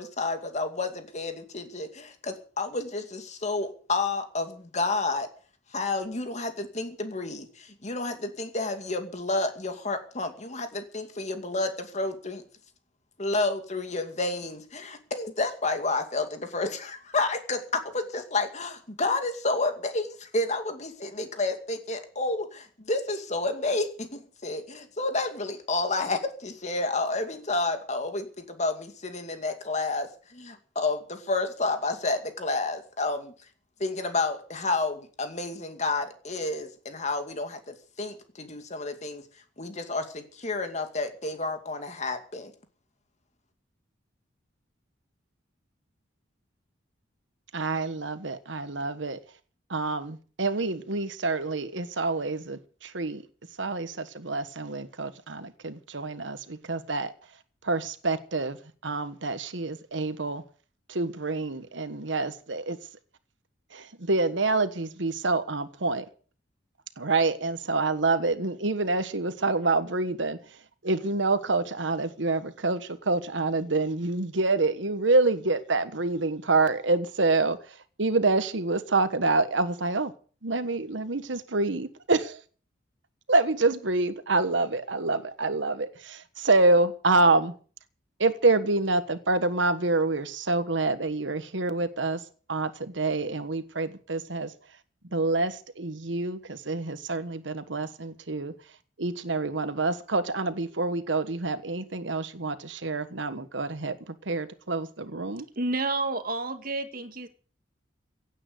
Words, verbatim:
time because I wasn't paying attention, because I was just in so awe of God, how you don't have to think to breathe. You don't have to think to have your blood, your heart pump. You don't have to think for your blood to flow through, flow through your veins. And that's probably why I felt it the first time, because I was just like, God is so amazing. I would be sitting in class thinking, oh, this is so amazing. So that's really all I have to share. I, every time I always think about me sitting in that class, of the first time I sat in the class, um, thinking about how amazing God is and how we don't have to think to do some of the things. We just are secure enough that they aren't going to happen. I love it. I love it. Um, and we we certainly, it's always a treat. It's always such a blessing when Coach Anna could join us, because that perspective um, that she is able to bring. And yes, it's the analogies be so on point, right? And so I love it. And even as she was talking about breathing, if you know Coach Anna, if you ever coach with Coach Anna, then you get it. You really get that breathing part. And so even as she was talking out, I was like, oh, let me let me just breathe. Let me just breathe. I love it. I love it. I love it. So um, if there be nothing further, my viewer, we're so glad that you're here with us on today. And we pray that this has blessed you, because it has certainly been a blessing to each and every one of us. Coach Anna, before we go, do you have anything else you want to share? If not, I'm going to go ahead and prepare to close the room. No, all good. Thank you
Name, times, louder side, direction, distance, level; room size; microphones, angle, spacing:
voice 1, 0.0-5.3 5.7-12.4 13.2-33.3 33.8-39.2 39.6-42.5, left 3 dB, 40° left, 2.4 m, -30 dB
voice 2, 47.5-49.2 49.7-53.2 53.6-57.1 57.6-58.6 58.8-60.4 60.9-62.8 63.7-66.0 67.0-70.4 70.8-77.6 78.0-80.1 80.4-82.4 83.3-87.5 88.2-92.2 92.5-94.5 95.1-98.5 99.0-104.0 104.3-105.4, right 3 dB, 75° right, 1.4 m, -27 dB
voice 3, 105.6-107.3, right 2 dB, 50° right, 1.9 m, -30 dB
17.0 x 9.1 x 7.9 m
head